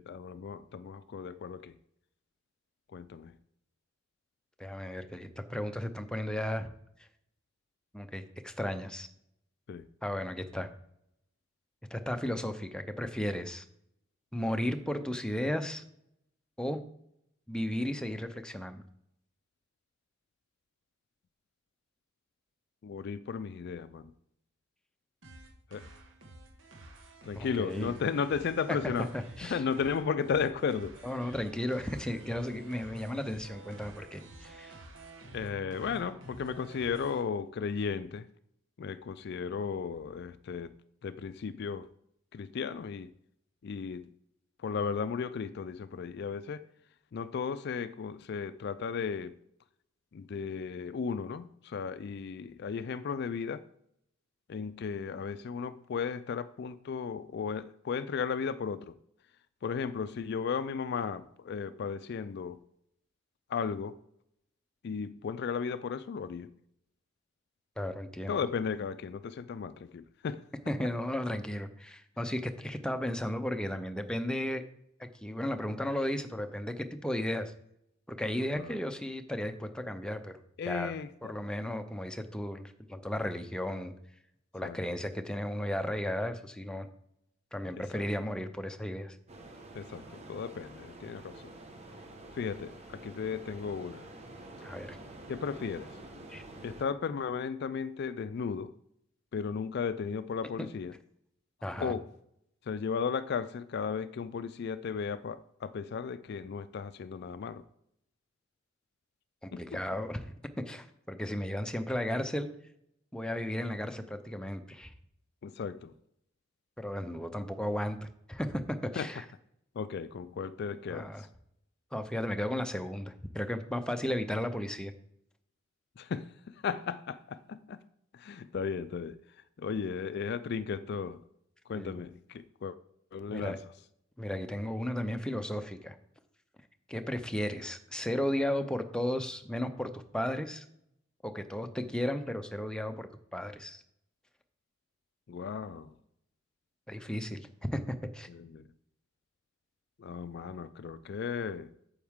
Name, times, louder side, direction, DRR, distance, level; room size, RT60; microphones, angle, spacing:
voice 1, 0.0-1.8 2.9-3.4 9.7-9.9 22.8-24.1 25.7-25.9 27.2-29.1 29.4-31.0 35.3-38.3 38.8-40.7 41.0-41.9 42.3-43.1 43.6-44.1 44.6-46.6 47.1-49.4 50.1-53.6 54.5-58.9 59.6-62.6 63.5-64.0 64.8-66.5 68.3-70.4 78.5-78.8 80.6-81.3 84.6-84.8 87.9-88.1 89.7-91.5 92.3-94.1 95.3-95.9 96.6-98.7 99.3-100.9 101.8-102.1 102.7-107.6 109.5-109.8 115.4-115.9 119.0-119.1 119.8-121.1 126.0-127.8 128.1-129.2 129.6-131.2 131.7-132.8 133.1-133.6 145.3-145.9 148.3-148.7 150.0-151.7, left 6 dB, 55° left, 14 dB, 0.4 m, -35 dB
voice 2, 4.6-6.7 7.9-9.1 10.0-10.7 11.9-13.6 14.3-15.8 16.6-16.8 17.5-18.8 27.4-27.9 29.4-29.6 31.0-34.8 67.8-68.4 70.7-74.6 75.0-77.5 78.1-80.3 80.6-80.9 81.2-83.9 84.5-86.9 87.5-89.2 94.6-95.0 96.3-96.4 101.6-102.0 109.4-110.3 110.7-112.5 113.1-114.9 116.8-119.2 120.9-121.2 121.9-124.9 131.7-132.0 133.3-133.6 134.2-136.0 136.9-140.6 141.2-143.8 146.9-148.3, left 1 dB, 5° left, 7 dB, 0.6 m, -34 dB
sound 1, 25.2-37.2, right 1 dB, 65° right, 1.5 m, -50 dB
sound 2, 89.3-96.8, right 2 dB, 35° right, 1.2 m, -48 dB
9.2 x 7.2 x 3.6 m, 0.73 s
head